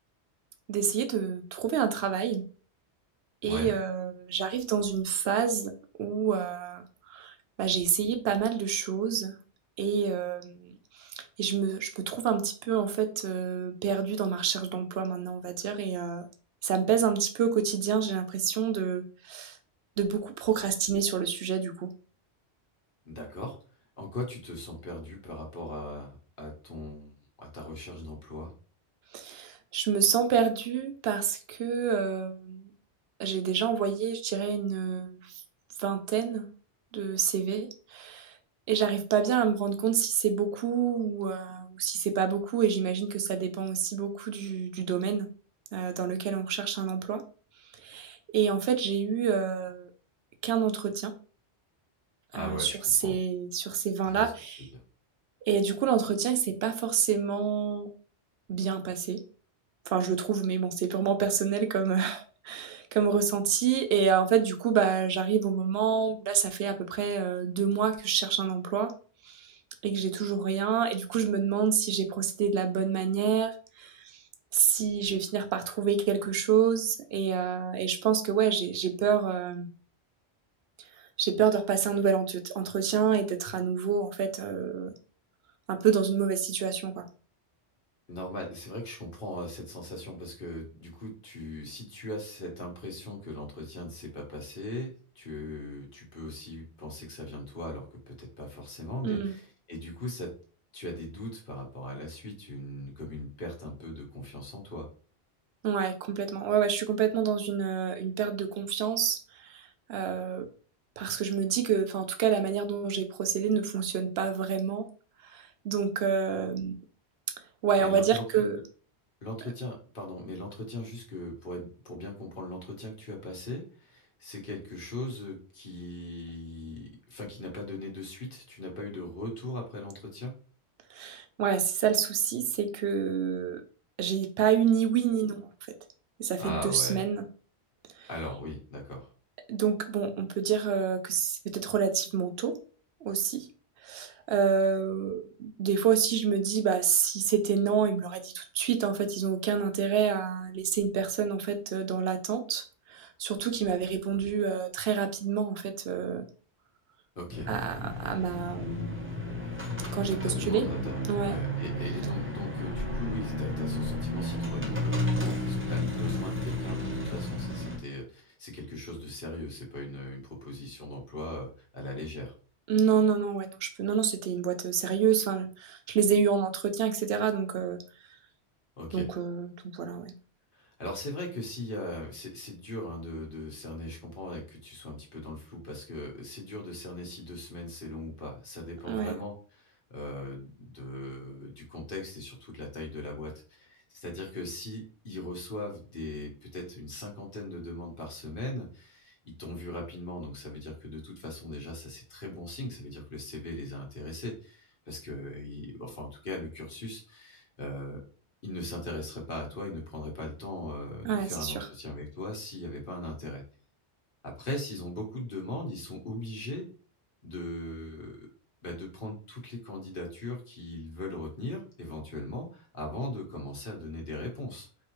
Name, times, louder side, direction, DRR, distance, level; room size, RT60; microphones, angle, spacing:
voice 1, 0.7-2.4 3.4-5.7 6.0-6.8 7.1-9.4 9.8-10.7 11.0-16.3 16.6-19.6 20.0-21.9 29.1-32.7 33.2-35.2 35.8-36.5 36.9-38.3 38.7-45.3 45.7-47.2 47.8-49.9 50.4-51.1 52.3-54.6 55.5-57.9 58.5-59.2 59.9-68.9 69.3-69.4 69.8-73.5 73.8-73.9 74.5-79.7 81.2-84.9 85.7-87.0 99.0-99.4 105.6-109.2 109.9-110.5 111.0-114.8 115.3-116.7 117.6-118.6 130.9-133.6 134.0-135.5 136.2-137.2 139.5-142.6 143.0-143.5 143.8-152.6 152.9-156.3 157.5-159.0 159.9-160.7 161.1-161.3 172.7-177.8 178.9-180.1 188.9-189.1 211.0-211.7, right 7 dB, 70° right, 8 dB, 0.8 m, -28 dB
voice 2, 23.0-23.6 24.0-28.5 52.3-53.1 54.0-54.3 54.7-54.8 88.1-100.3 100.7-104.9 117.8-118.4 119.2-130.3 136.4-137.0 138.1-139.1 157.1-157.5 160.1-172.3 178.8-179.1 180.5-208.0 208.4-213.4 214.2-216.7 217.2-218.3 218.6-224.7, left 1 dB, 50° left, 0 dB, 1.4 m, -39 dB
sound 1, 157.3-167.8, left 1 dB, 15° right, 0.8 m, -32 dB
4.7 x 2.7 x 3.1 m, 0.39 s
omnidirectional pair, 1.1 m